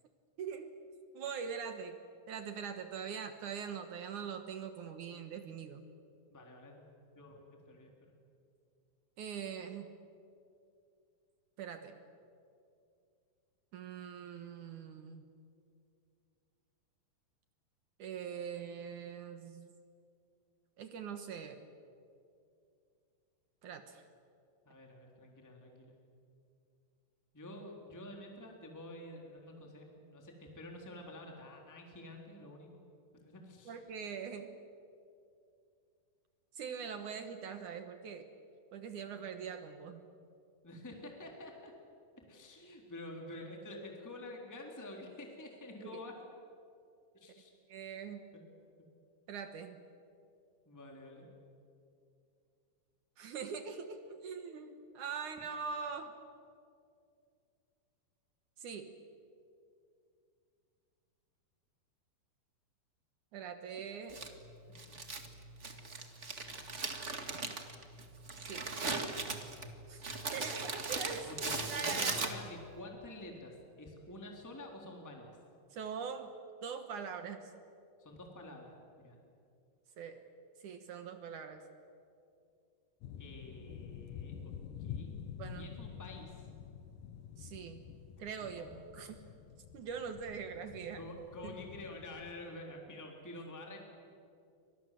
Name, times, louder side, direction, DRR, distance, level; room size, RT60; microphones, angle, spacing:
voice 1, 0.4-0.7 1.1-2.0 2.3-5.9 9.2-9.9 11.6-12.0 13.7-15.2 18.0-19.7 20.8-21.6 23.6-24.0 33.7-34.5 36.5-38.3 38.7-40.0 45.8-45.9 47.7-48.2 49.3-49.8 53.2-56.1 58.6-58.9 63.3-64.2 68.4-69.0 69.9-70.0 70.3-72.2 75.7-76.3 76.6-77.5 80.0-80.2 80.6-81.6 85.4-85.7 87.4-87.8 88.2-88.7 88.9-89.2 89.7-91.0 91.4-91.6, right 6 dB, 65° right, 7 dB, 2.6 m, -42 dB
voice 2, 6.3-6.9 7.1-8.1 24.6-25.9 27.3-32.8 33.1-33.8 40.6-41.7 42.2-46.2 47.1-47.5 48.3-48.4 50.6-51.3 64.9-65.0 71.2-75.4 78.0-79.2 83.2-84.5 84.8-85.1 85.5-86.5 88.4-88.7 90.9-93.8, left 1 dB, 5° left, 1 dB, 3.0 m, -49 dB
Crumpling crinkling, 64.1-72.7, right 3 dB, 30° right, 1.3 m, -39 dB
sound 1, 83.0-92.4, left 8 dB, 70° left, 2.6 m, -48 dB
30.0 x 25.5 x 7.6 m, 2.5 s
omnidirectional pair, 4.2 m